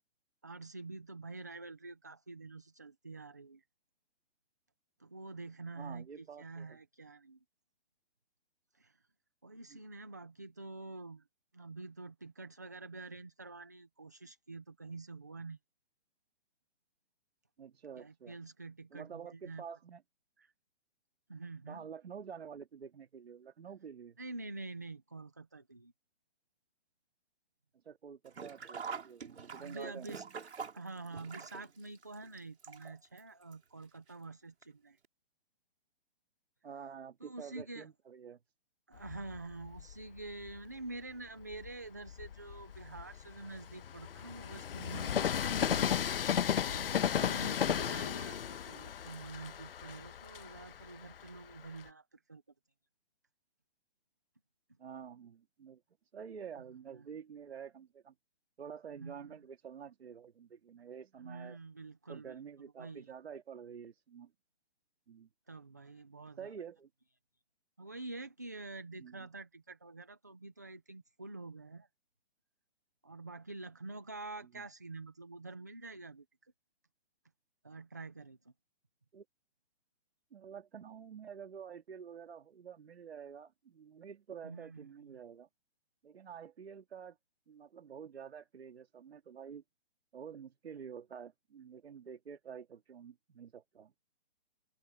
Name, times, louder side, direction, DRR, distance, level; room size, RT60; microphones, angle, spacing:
voice 1, 0.4-3.6 5.0-7.4 8.7-9.0 9.4-11.2 11.5-15.6 18.0-19.6 20.4-20.5 21.3-21.9 24.2-25.9 29.6-30.2 30.7-35.0 37.2-37.9 38.9-45.6 46.7-52.4 56.9-57.1 58.9-59.4 61.2-63.1 65.5-66.5 67.8-71.9 73.0-76.5 77.6-78.4 84.4-84.9, right 3 dB, 15° right, 0.4 m, -47 dB
voice 2, 5.8-6.8 9.7-9.8 17.6-18.3 18.9-20.0 21.7-24.2 27.7-30.1 36.6-38.4 47.1-47.6 54.8-55.8 56.1-58.1 58.6-61.6 62.1-64.3 65.1-65.3 66.4-66.9 69.0-69.3 74.5-74.6 79.1-79.2 80.3-85.5 86.0-87.2 87.5-89.6 90.1-93.9, right 7 dB, 70° right, 2.5 m, -49 dB
Sink (filling or washing), 28.2-33.2 33.5-33.6 34.6-34.7 35.0-35.1, right 6 dB, 85° right, 5.3 m, -45 dB
Train, 39.0-40.7 41.3-51.9, left 8 dB, 60° left, 1.2 m, -35 dB
open air
hypercardioid pair, 170°, 32 cm